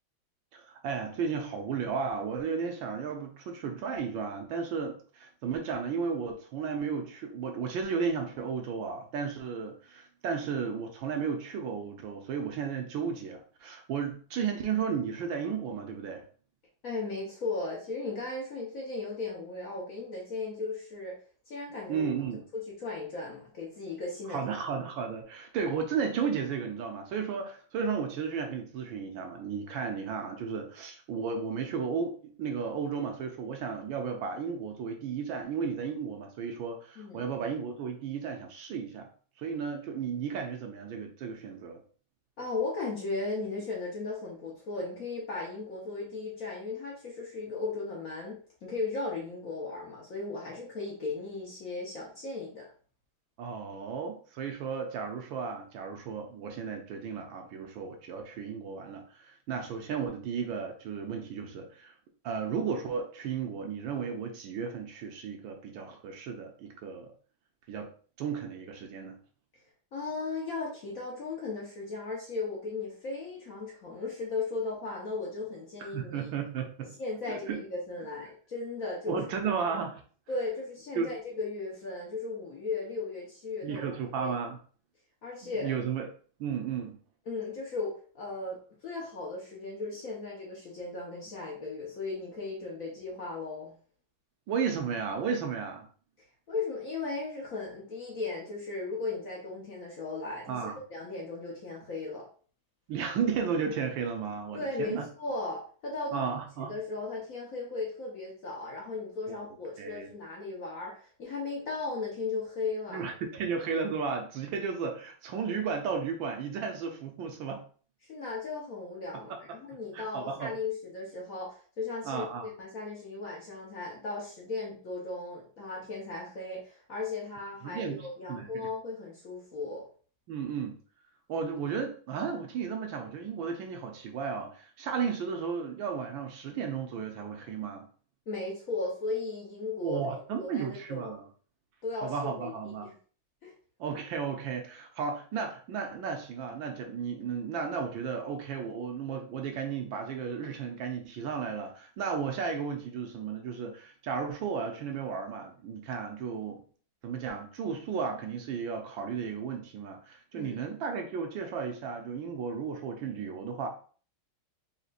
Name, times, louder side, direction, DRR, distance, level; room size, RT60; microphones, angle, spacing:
voice 1, 0.5-16.2 21.9-22.4 24.3-39.1 39.4-41.8 53.4-61.9 62.2-67.1 67.7-67.9 68.2-69.2 75.8-76.9 77.3-77.6 79.1-80.0 81.0-81.1 83.6-84.6 85.4-86.1 86.4-87.0 94.5-95.9 100.5-100.8 102.9-105.1 106.1-106.7 109.3-109.4 109.8-110.1 112.9-117.6 119.3-119.4 119.9-120.5 122.0-122.5 127.6-128.7 130.3-130.8 131.3-137.9 139.8-141.3 142.0-142.9 143.8-156.6 157.0-163.7, right 6 dB, 75° right, 3 dB, 1.3 m, -34 dB
voice 2, 16.8-21.1 21.5-22.1 22.5-24.5 37.0-37.3 42.4-52.7 69.9-76.3 77.0-79.5 80.3-84.3 85.2-85.7 87.3-93.7 96.5-102.3 104.5-106.3 106.6-113.0 118.1-129.8 138.3-140.0 140.4-141.1 141.8-142.9 143.4-143.5 160.3-160.6, left 3 dB, 50° left, -2 dB, 1.1 m, -36 dB
4.2 x 3.7 x 2.4 m, 0.42 s
omnidirectional pair, 2.3 m